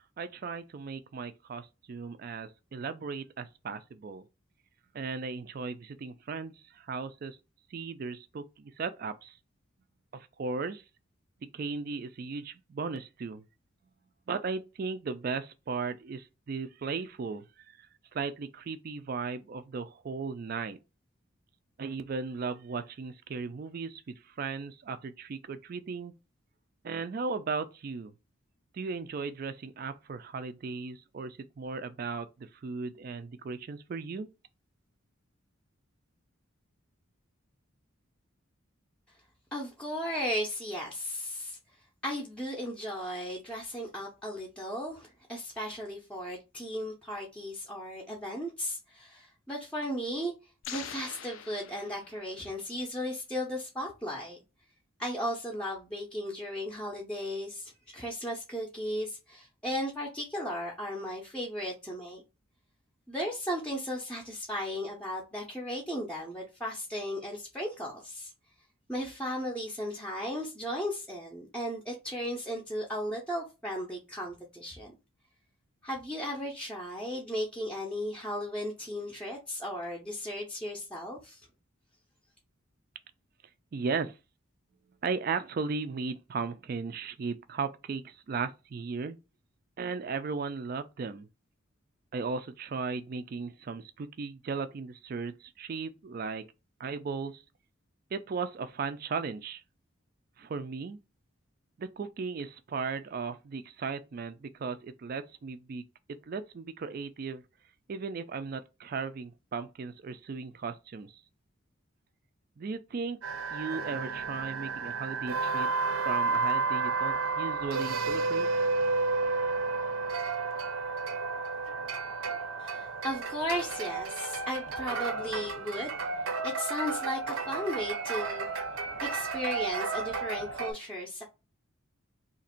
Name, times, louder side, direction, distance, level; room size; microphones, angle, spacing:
voice 1, 0.2-4.2 4.9-7.4 7.7-9.4 10.1-10.8 11.4-13.4 14.3-20.8 21.8-26.1 26.8-28.1 28.7-34.3 83.7-84.1 85.0-89.2 89.8-91.3 92.1-96.4 96.8-97.4 98.1-99.6 100.4-101.0 101.8-105.8 106.3-107.4 107.9-111.2 112.6-113.2 113.5-115.7 116.0-118.5, right 4 dB, 45° right, 0.3 m, -36 dB
voice 2, 39.5-41.6 42.0-50.3 50.7-54.4 55.0-62.2 63.1-68.3 68.9-74.9 75.8-81.4 122.6-125.9 126.4-128.5 129.0-131.2, equal, 5° left, 0.5 m, -36 dB
sound 1, 50.6-52.5, left 8 dB, 70° left, 0.4 m, -44 dB
sound 2, 113.2-130.7, right 4 dB, 90° right, 0.6 m, -32 dB
2.9 x 2.5 x 4.2 m
head